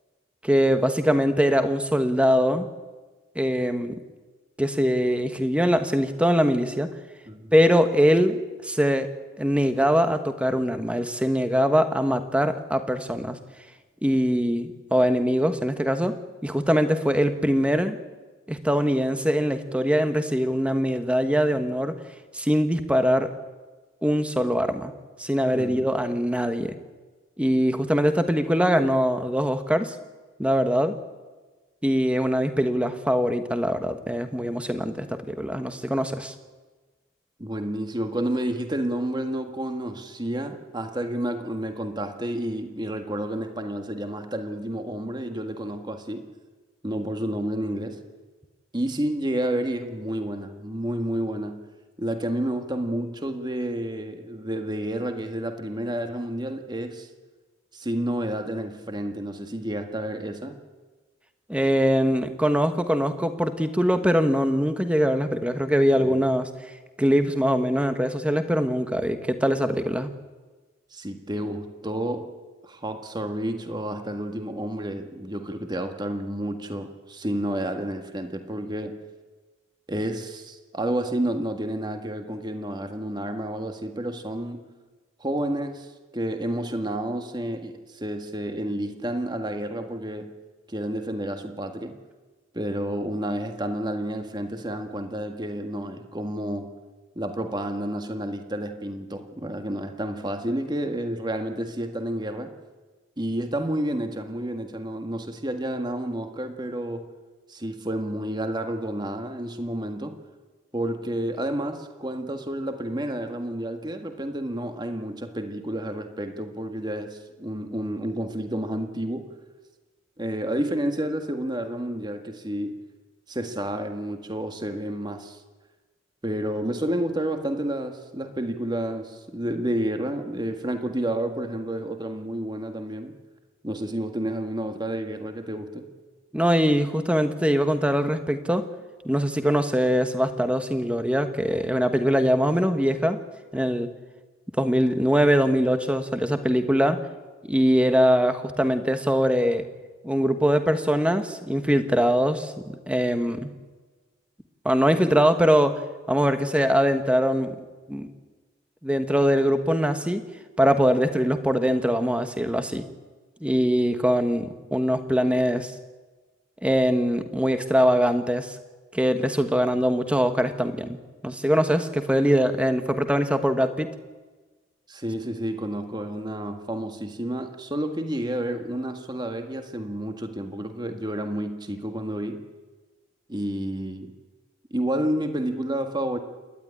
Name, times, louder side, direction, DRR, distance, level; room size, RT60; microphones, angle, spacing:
voice 1, 0.4-2.7 3.3-3.9 4.6-6.9 7.5-9.1 9.4-13.4 14.0-16.1 16.4-18.0 18.5-22.0 22.3-23.3 24.0-24.9 25.2-26.7 27.4-29.9 30.4-31.0 31.8-36.3 61.5-66.5 67.0-70.1 136.3-138.6 139.0-143.2 143.5-143.9 144.6-147.0 147.4-149.6 150.0-153.5 154.6-155.8 156.1-157.6 157.9-158.1 158.8-160.2 160.6-162.9 163.4-165.7 166.6-168.6 168.9-171.0 171.2-173.9, equal, 5° right, 8 dB, 1.3 m, -22 dB
voice 2, 25.5-25.9 37.4-46.3 46.8-48.0 48.7-51.6 52.0-57.1 57.7-60.6 65.9-66.2 70.9-72.3 72.6-79.0 79.9-84.6 85.2-85.9 86.1-90.3 90.7-92.0 92.5-96.7 97.2-102.5 103.2-107.1 107.5-110.2 110.7-119.3 120.2-122.7 123.3-125.4 126.2-133.1 133.6-135.9 174.9-182.4 183.3-184.1 184.7-186.2, right 1 dB, 20° right, 6 dB, 1.8 m, -30 dB
28.0 x 12.0 x 9.9 m, 1.3 s
head